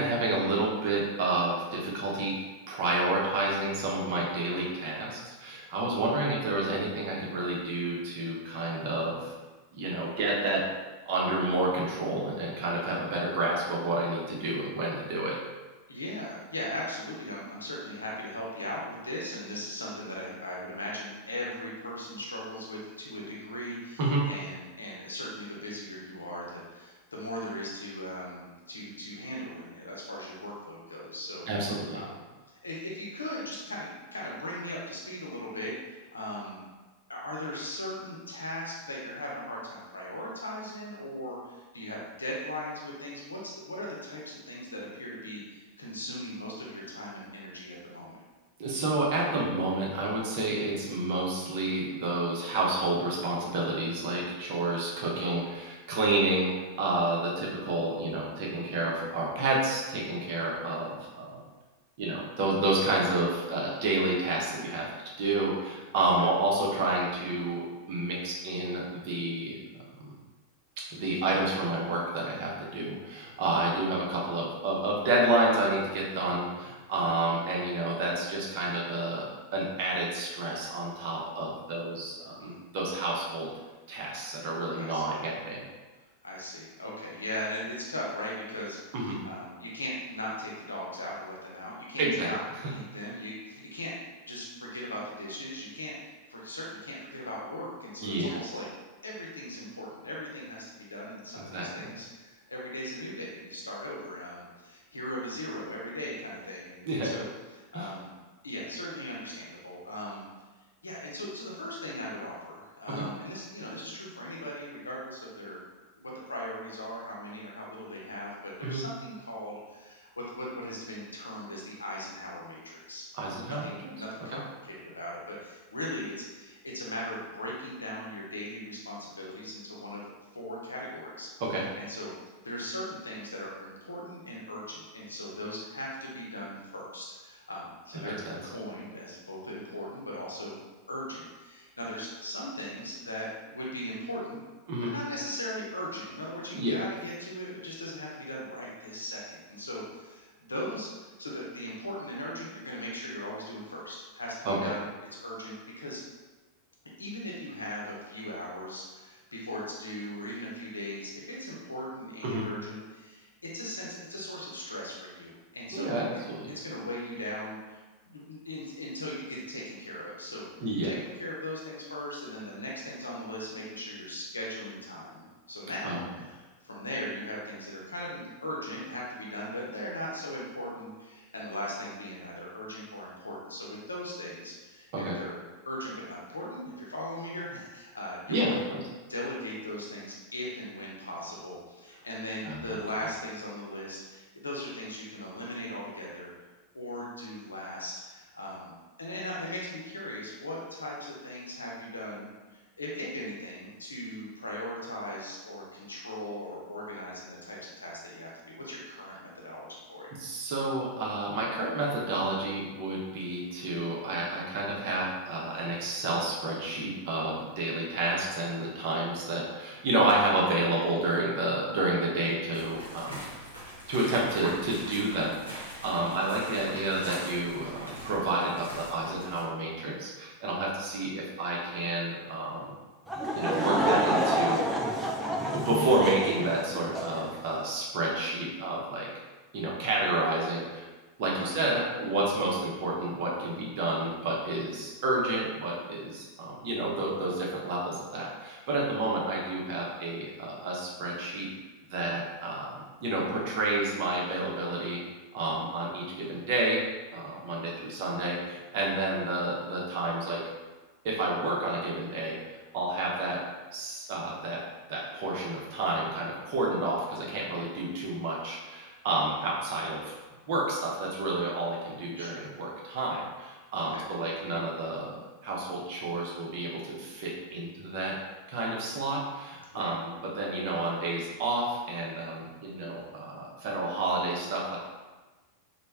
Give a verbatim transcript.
Having a little bit of difficulty prioritizing some of my daily tasks. I was wondering if there was anything I could really do to kind of, you know, get that under more control and, and kind of have a better grasp of what I need to do and when to do it. Yeah, yeah, absolutely. I'm I'm certainly happy to help you out with this, and this is something that I, I would imagine every person struggles with to a degree. Hmm. And and certainly the busier you are, the the more there is to um to to handle in, as far as your workload goes. So Absolutely. um if, if you could just kind of kind of bring me up to speed a little bit, um are there certain tasks that you're having a hard time prioritizing, or do you have deadlines with things? What's the, what are the types of things that appear to be consuming most of your time and energy at the moment? So at the moment, I would say it's mostly those household responsibilities like chores, cooking, cleaning, uh, the typical, you know, taking care of our pets, taking care of, um, you know, those those kinds of uh, daily tasks that we have to do. Um, while also trying to mix in the um, the items from my work that I have to do. Uh, I do have a couple of, of, of deadlines I need to get done. Um, and you know, that's just kind of a an added stress on top of those um, those household tasks that are really I gnawing see. at me. I see. Okay. Yeah, and it, it's tough, right? Because Mhm. um, you can't not take the dogs out or let them out. You can't not Exactly. feed them. You you can't just forget about the dishes. You can't for certainly can't forget about work. And so it's almost Yes, like everything's important. Everything has to be done. And some of these exactly. things, every day is a new day. You just start over, um, hero to zero every day, kind of thing. And and Yeah. so, um, yeah, certainly understandable. Um, yeah, and so so the first thing I would offer, Mhm. um, and this you know this is true for anybody, regardless of their what the priorities are, how many or how little they have, but there's Mhm. something called what what what has been termed as the Eisenhower matrix. Um, Eisenhower nothing matrix? nothing Okay. complicated about it, but really it's it's a matter of breaking down your daily responsibilities into one of four categories. Okay. And so there's certain things that are important and urgent, and so those have to be done first. Um, so That makes they're sense. coined as both important but also urgent. Now there's some things that would be important but Mhm. not necessarily urgent. In other words, you can Yeah. kind of get to it. It just doesn't have to be done right this second. And so those, so the the important and urgent, you're going to make sure you're always doing first. Has to be Okay. done. It's urgent because even if you have a few hours before it's due, or even a few days, if it's important and Mhm. urgent, it's a sense, it's a source of stress for you, and so Yeah, it, absolutely. it's going to weigh you down n- in, until you get it taken care of. So Yeah. taking care of those things first, and then the next things on the list, making sure you're scheduling time. So now Okay. from there, you have things that are kind of im- urgent, have to be done, but they're not so important. And the last thing being either urgent or important. So with those things, if Okay. they're urgent but not important, if you're following me here, uh, you want Yeah, to of course. delegate those things if and when possible. And then the Okay. last things on the list, those are things you can eliminate altogether or do last. Um, and and uh, it makes me curious, what types of things have you done, if, if anything, to prioritize or control or organize in the types of tasks that you have to do? What's your current methodology for it? So, uh, my current methodology would be to I, I kind of have uh, an Excel spreadsheet of daily tasks and the times that you know I have available during the during the day to um, to attempt to to do them. Um, I like the idea that you uh, provided of the Eisenhower matrix, and I'll have to see if I can um, you know work that into before making that sort of uh, spreadsheet of like you know categorizing like you said what's most important, what can be done but is urgent, what is um, you know th- those different levels of that. But at the moment I do have a uh, a spreadsheet that um, you know portrays my availability um, on each given day, uh, Monday through Sunday, and then the the times like if I work on a given day, I'll have that s- uh, that that portion of time kind of cordoned off because I can't really do too much um, outside of work stuff. That's really all I can do during Sure. work time. Um, Okay. so like none of the household chores will be able to fit into that kind of slot. Right. Um, but then you know on days off and um, you know uh, federal holiday stuff like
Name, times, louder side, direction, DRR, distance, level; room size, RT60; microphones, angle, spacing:
voice 1, 0.0-9.3 9.7-10.7 11.1-15.4 24.0-24.3 31.5-32.0 48.6-61.4 62.0-64.9 65.2-70.1 70.8-83.5 83.9-85.6 88.9-89.2 92.0-92.3 98.0-98.4 101.5-101.9 106.8-107.1 107.7-107.9 112.9-113.1 118.6-118.8 123.2-123.7 124.3-124.4 131.4-131.7 137.9-138.4 144.7-144.9 146.5-146.7 154.4-154.7 162.2-162.5 165.7-166.5 170.6-170.9 175.8-176.0 184.9-185.2 188.3-188.8 192.5-192.8 210.2-223.2 223.9-232.7 233.3-234.8 235.4-239.1 239.5-240.9 241.2-251.5 251.9-255.0 255.3-256.8 257.1-260.4 261.0-263.4 263.7-264.6 264.9-270.1 270.5-278.2 278.5-284.8, right 2 dB, 50° right, -3 dB, 0.8 m, -30 dB
voice 2, 15.9-31.5 31.9-32.2 32.5-36.6 37.1-48.2 66.2-66.3 82.4-82.6 84.8-85.0 86.2-92.4 92.7-93.9 94.2-98.7 99.0-107.3 107.5-108.1 108.4-110.2 110.8-115.6 116.0-131.3 131.8-132.1 132.4-138.2 138.4-140.6 140.9-144.4 144.8-154.9 155.2-156.0 157.0-166.0 166.5-185.4 185.7-188.6 189.1-196.3 196.7-198.7 199.0-210.1 225.8-226.1 241.4-241.6 272.2-272.4 273.9-274.0 279.7-279.9, left 1 dB, 75° left, -2 dB, 0.6 m, -39 dB
sound 1, 222.5-229.4, right 1 dB, 85° right, 0.8 m, -42 dB
Laughter / Crowd, 233.1-237.3, right 1 dB, 5° right, 0.4 m, -29 dB
3.1 x 2.2 x 3.4 m, 1.2 s
figure-of-eight pair, 90°, 0 cm